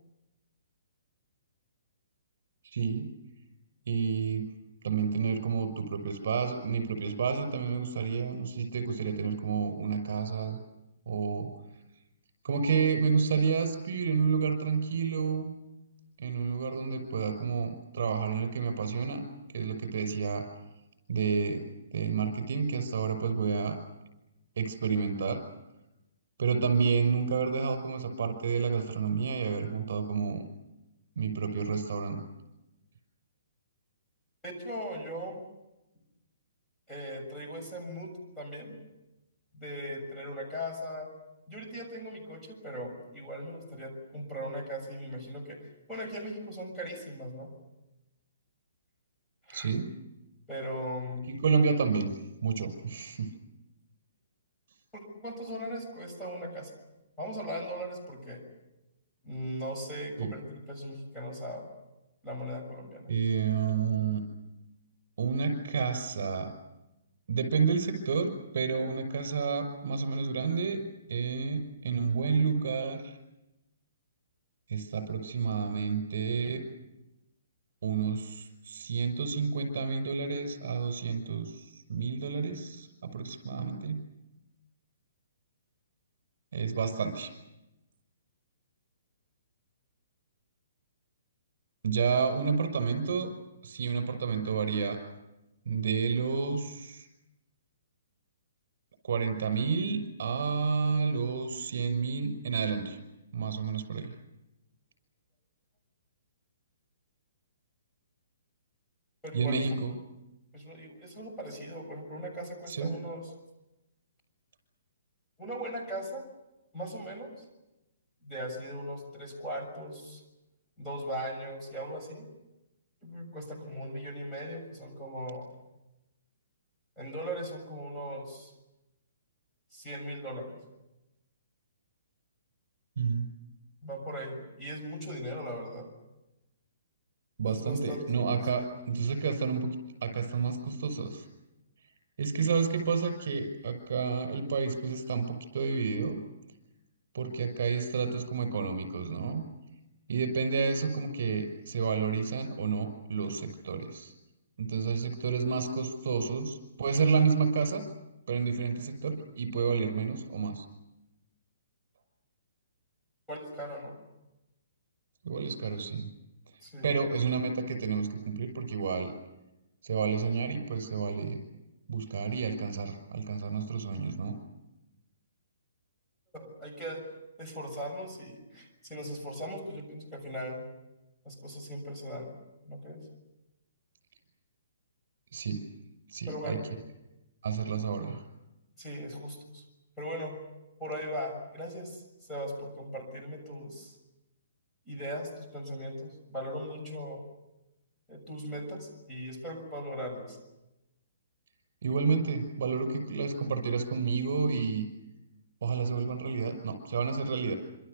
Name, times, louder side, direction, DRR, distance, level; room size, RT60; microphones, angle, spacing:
voice 1, 2.7-3.1 3.9-4.5 4.8-10.6 11.1-11.5 12.4-15.5 16.2-19.2 19.5-20.5 21.1-21.6 21.9-23.8 24.6-25.4 26.4-30.4 31.2-32.2 49.5-49.9 51.3-52.1 52.4-53.3 60.2-60.3 63.1-64.2 65.2-66.5 67.3-70.8 71.1-73.2 74.7-76.6 77.8-84.0 86.5-87.3 91.8-93.3 93.6-95.0 95.7-97.1 99.1-103.0 103.3-104.1 109.3-109.9 112.7-113.0 133.0-133.3 137.4-139.7 140.0-141.3 142.2-146.2 147.1-149.5 150.1-154.1 154.6-157.8 158.3-160.6 165.2-166.1 166.8-169.1 169.8-171.4 171.9-174.4 185.3-185.6 186.1-186.6 187.4-188.2 201.8-204.9 205.6-207.6, right 5 dB, 55° right, 8 dB, 6.0 m, -30 dB
voice 2, 34.4-35.5 36.9-38.8 39.5-41.1 41.5-47.5 49.5-49.7 50.5-51.3 54.9-56.7 57.2-58.4 59.2-61.7 62.2-63.1 109.2-109.8 110.5-113.3 115.4-116.2 116.7-117.4 118.2-120.2 120.8-122.3 123.0-125.5 127.0-128.5 129.7-130.6 133.8-135.9 137.4-138.1 138.4-138.5 163.3-163.9 166.6-166.9 176.3-177.0 177.4-180.6 181.2-182.3 182.6-183.0 186.3-186.6 188.8-189.6 190.0-190.3 190.8-192.0 192.3-193.9 194.9-197.2 198.1-200.4, equal, 5° left, -2 dB, 6.8 m, -39 dB
27.0 x 25.5 x 6.9 m, 0.94 s
hypercardioid pair, 170°, 0 cm